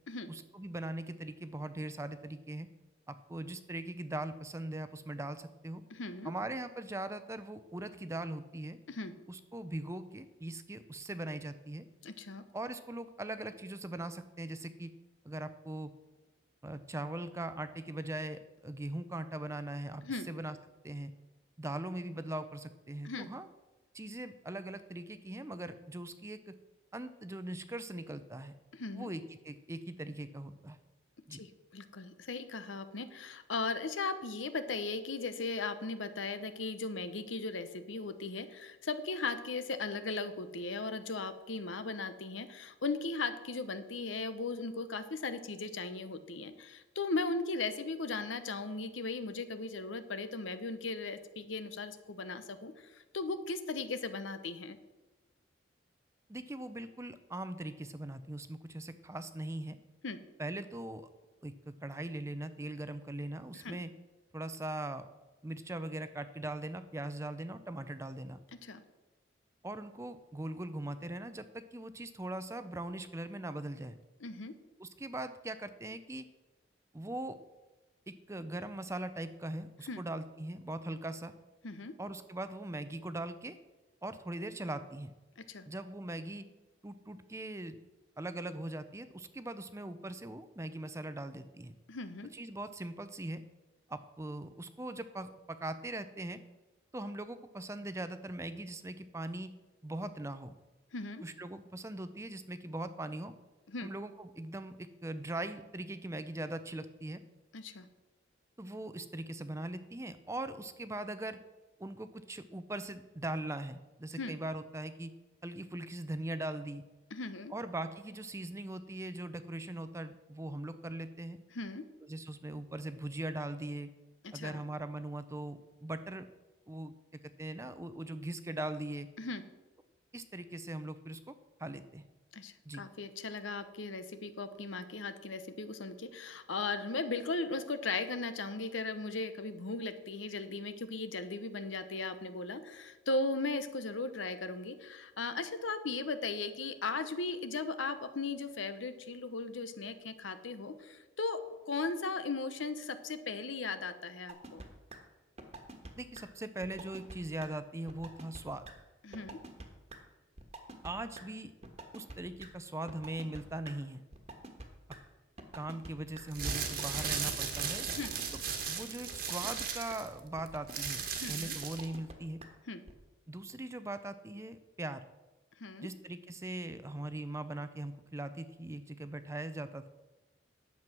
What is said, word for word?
हुँ, उसको भी बनाने के तरीके बहुत ढेर सारे तरीके हैं। आपको जिस तरीके की दाल पसंद है आप उसमें डाल सकते हो। हुँ, हमारे यहाँ पर ज़्यादातर वो उड़द की दाल होती है, हुँ, उसको भिगो के, पीस के उससे बनाई जाती है। अच्छा। और इसको लोग अलग-अलग चीज़ों से बना सकते हैं, जैसे कि अगर आपको अ, चावल का आटे के बजाय अ, गेहूँ का आटा बनाना है, आप हुँ, इससे बना सकते हैं। दालों में भी बदलाव कर सकते हैं। तो हुँ, हाँ, चीज़ें अलग-अलग तरीके की हैं, मगर जो उसकी एक अंत जो निष्कर्ष निकलता है, हुँ। वो एक ही एक एक ही तरीके का होता है। जी, जी। बिल्कुल, सही कहा आपने। और अच्छा आप ये बताइए कि जैसे आपने बताया था कि जो मैगी की जो रेसिपी होती है, सबके हाथ की जैसे अलग-अलग होती है और जो आपकी माँ बनाती हैं, उनकी हाथ की जो बनती है वो उनको काफ़ी सारी चीज़ें चाहिए होती हैं। तो मैं उनकी रेसिपी को जानना चाहूँगी कि भई मुझे कभी ज़रूरत पड़े तो मैं भी उनकी रेसिपी के अनुसार इसको बना सकूँ, तो वो किस तरीके से बनाती हैं? देखिए, वो बिल्कुल आम तरीके से बनाती हैं, उसमें कुछ ऐसे ख़ास नहीं है। हुँ, पहले तो एक कढ़ाई ले लेना, तेल गरम कर लेना, हाँ, उसमें थोड़ा-सा मिर्चा वग़ैरह काट के डाल देना, प्याज़ डाल देना और टमाटर डाल देना अच्छा, और उनको गोल-गोल घुमाते रहना जब तक कि वो चीज़ थोड़ा-सा ब्राउनिश कलर में ना बदल जाए। हुँ, हुँ, उसके बाद क्या करते हैं कि वो एक गरम मसाला टाइप का है, हुँ, उसको डालती हैं बहुत हल्का-सा, हुँ, हुँ, और उसके बाद वो मैगी को डाल के और थोड़ी देर चलाती हैं। अच्छा, जब वो मैगी टूट-टूट के अलग-अलग हो जाती है, तो उसके बाद उसमें ऊपर से वो मैगी मसाला डाल देती हैं। हुँ, तो हुँ, चीज़ बहुत सिंपल सी है। आप उसको जब पक पकाते रहते हैं, तो हम लोगों को पसंद है ज़्यादातर मैगी जिसमें कि पानी बहुत ना हो। हुँ, हुँ, कुछ लोगों को पसंद होती है जिसमें कि बहुत पानी हो। हुँ, हम लोगों को एकदम एक ड्राई तरीके की मैगी ज़्यादा अच्छी लगती है। अच्छा, तो वो इस तरीके से बना लेती हैं, और उसके बाद अगर उनको कुछ ऊपर से डालना है, जैसे हुँ, कई बार होता है कि हल्की-फुल्की सी धनिया डाल दी, हुँ, हुँ, और बाकी की जो सीज़निंग होती है, जो डेकोरेशन होता है, वो हम लोग कर लेते हैं। हुँ, जैसे उसमें ऊपर से भुजिया डाल दिए, अच्छा, अगर हमारा मन हुआ तो बटर, वो क्या कहते हैं ना, वो वो जो घिस के डाल दिए। हुँ, तो इस तरीके से हम लोग फिर उसको खा लेते हैं। अच्छा, जी। काफ़ी अच्छा लगा आपकी रेसिपी को, आपकी माँ के हाथ की रेसिपी को सुन के और मैं बिल्कुल उसको ट्राई करना चाहूँगी अगर मुझे कभी भूख लगती है जल्दी में क्योंकि ये जल्दी भी बन जाती है आपने बोला, तो मैं इसको ज़रूर ट्राई करूँगी। अ, अच्छा तो आप ये बताइए कि आज भी जब आप अपनी जो फ़ेवरेट चिल्ड जो स्नैक है खाते हो, तो कौन-सा इमोशंस सबसे पहले याद आता है आपको? देखिए, सबसे पहले जो एक चीज़ याद आती है वो था स्वाद। हुँ, आज भी उस तरीके का स्वाद हमें मिलता नहीं है। अब काम की वजह से हम लोगों को बाहर रहना पड़ता है, तो वो जो एक स्वाद का बात आती है, पहले तो वो नहीं मिलती है। हुँ, दूसरी जो बात आती है प्यार, हुँ, जिस तरीके से हमारी माँ बना के हमको खिलाती थी, एक जगह बैठाया जाता था,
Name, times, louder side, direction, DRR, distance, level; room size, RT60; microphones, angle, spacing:
voice 1, 0.3-2.7 3.1-5.8 6.2-8.8 9.3-11.8 12.5-14.9 15.2-15.9 16.6-20.6 20.8-21.1 21.6-23.5 23.9-26.5 26.9-28.5 28.9-30.8 31.3-31.4 56.3-59.8 60.4-61.1 61.4-63.9 64.3-65.1 65.4-68.4 69.6-74.0 74.8-76.3 76.9-77.4 78.1-81.3 82.0-83.6 84.0-85.1 85.7-86.4 86.8-87.8 88.2-91.7 92.3-93.4 93.9-96.4 96.9-99.5 99.8-100.5 101.2-103.3 103.8-107.2 108.6-111.4 111.8-115.1 115.4-116.8 117.5-121.4 122.1-123.9 124.3-126.3 126.7-126.9 127.4-129.1 130.1-131.3 131.6-132.0 132.7-132.8 156.0-158.6 160.8-161.5 161.9-164.0 165.5-167.9 168.7-172.4 173.3-175.0 175.8-179.9, right 1 dB, 15° right, 11 dB, 0.5 m, -40 dB
voice 2, 5.9-6.3 8.9-9.1 12.0-12.4 20.0-20.3 23.0-23.3 28.7-29.1 31.4-54.8 60.0-60.2 63.5-63.8 68.6-68.8 74.2-74.5 79.9-80.0 81.6-81.9 85.4-85.7 91.9-92.3 100.9-101.2 103.7-103.9 107.5-107.9 114.2-114.3 117.1-117.5 121.5-121.8 124.2-124.6 129.2-129.4 132.3-151.4 151.7-154.6 159.0-159.4 167.9-168.1 171.1-171.5 172.7-172.8 175.6-175.9, left 3 dB, 85° left, 11 dB, 0.9 m, -37 dB
sound 1, 154.3-154.7 154.9-155.0 155.4-155.9 156.1-156.2 156.6-157.2 157.4-157.5 157.9-158.4 158.6-158.7 159.1-159.6 159.9-160.0 160.4-160.9 161.2-161.3 161.6-162.1 162.4-162.5 162.9-163.7 164.1-165.0 165.4-165.9 166.1-166.2 166.6-167.1 167.4-167.5 167.9-168.4 168.6-168.7 169.1-169.6 169.9-170.0 170.4-170.9 171.1-171.2 171.6-172.1 172.4-172.5 172.9-173.0, right 2 dB, 35° right, 1.4 m, -46 dB
sound 2, 166.2-171.9, right 6 dB, 50° right, 1.4 m, -36 dB
10.5 x 7.8 x 6.0 m, 1.2 s
head